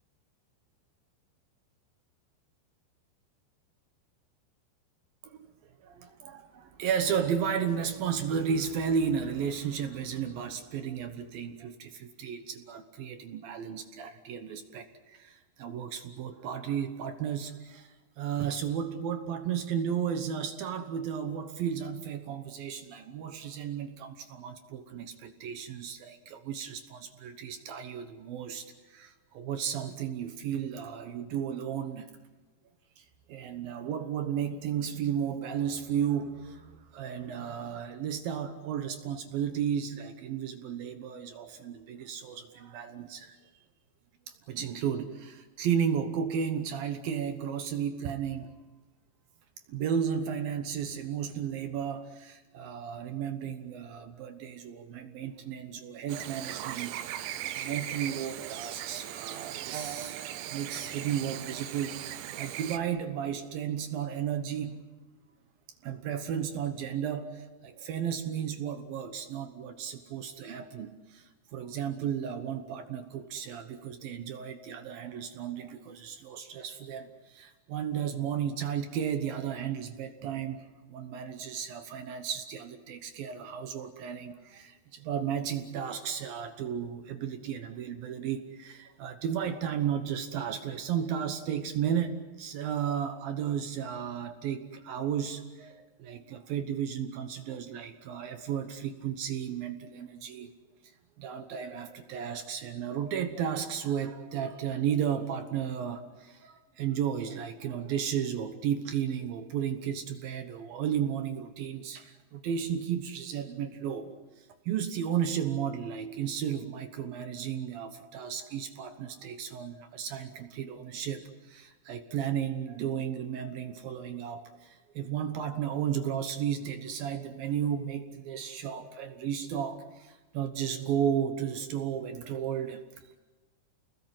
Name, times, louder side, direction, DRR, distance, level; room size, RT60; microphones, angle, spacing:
voice 1, 5.8-32.1 33.0-43.4 44.3-48.5 49.7-64.8 65.8-100.5 101.2-114.2 114.7-132.8, right 8 dB, 70° right, 8 dB, 2.4 m, -34 dB
Chirp tweet / Buzz, 56.1-62.8, right 12 dB, 90° right, 3.5 m, -38 dB
30.0 x 20.0 x 7.8 m, 1.2 s
omnidirectional pair, 5.3 m